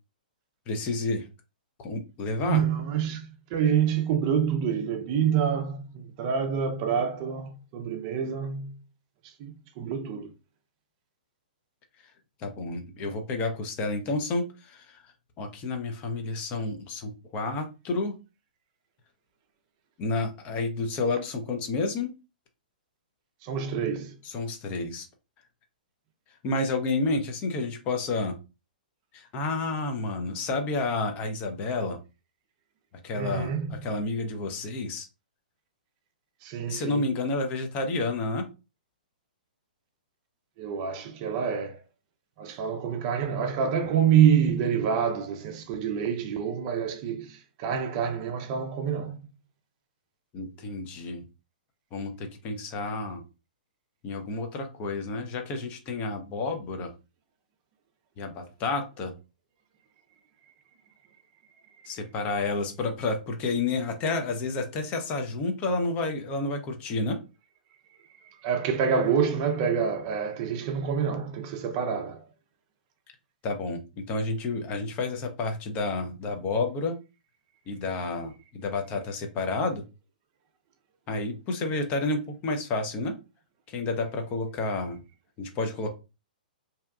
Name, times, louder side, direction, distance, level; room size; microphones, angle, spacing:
voice 1, 0.7-1.3 1.8-2.6 12.4-15.0 15.4-18.2 20.0-22.1 23.7-23.9 24.2-25.1 26.4-28.3 29.1-32.0 33.0-35.1 36.7-38.5 50.3-51.2 51.9-53.2 54.0-56.9 58.2-59.1 61.9-67.2 73.4-76.9 77.7-79.8 81.1-83.1 83.7-85.0 85.4-85.9, left 3 dB, 30° left, 0.5 m, -30 dB
voice 2, 2.4-8.7 9.2-10.3 23.4-24.1 33.1-33.7 36.4-37.0 40.6-41.8 42.4-49.2 68.4-72.2, right 7 dB, 35° right, 0.4 m, -27 dB
2.7 x 2.2 x 2.3 m
figure-of-eight pair, 115°, 5 cm